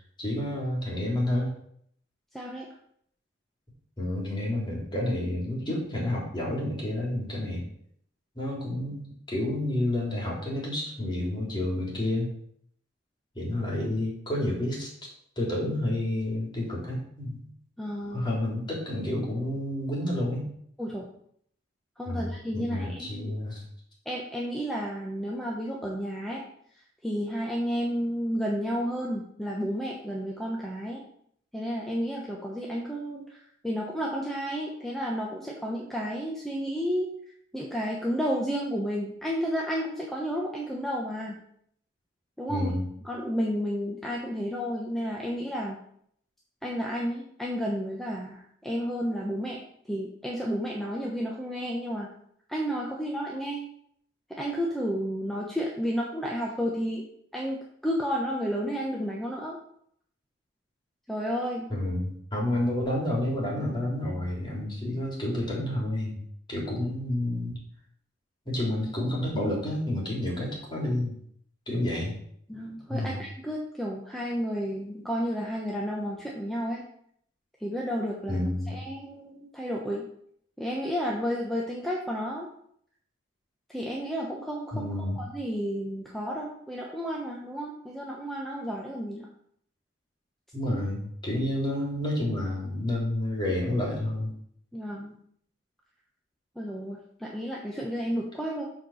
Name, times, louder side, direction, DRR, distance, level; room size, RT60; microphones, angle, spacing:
voice 1, 0.2-1.5 4.0-7.7 8.3-12.3 13.3-15.1 15.4-17.4 18.1-20.5 22.1-23.6 42.5-42.9 61.7-66.2 66.5-67.6 68.5-71.2 71.7-72.1 72.9-73.2 78.3-78.8 84.7-85.2 90.5-94.3, left 1 dB, 25° left, -3 dB, 3.0 m, -30 dB
voice 2, 2.3-2.7 17.8-18.2 20.8-21.1 22.0-23.3 24.1-26.4 27.0-31.0 31.5-37.1 37.5-41.4 42.4-42.7 43.0-45.8 46.6-52.1 52.5-53.6 54.4-57.0 57.3-59.6 61.1-61.7 72.5-76.8 77.6-80.1 80.6-82.5 83.7-89.3 94.7-95.2 96.6-98.7, equal, ahead, -3 dB, 1.0 m, -32 dB
8.0 x 4.5 x 6.3 m, 0.67 s
head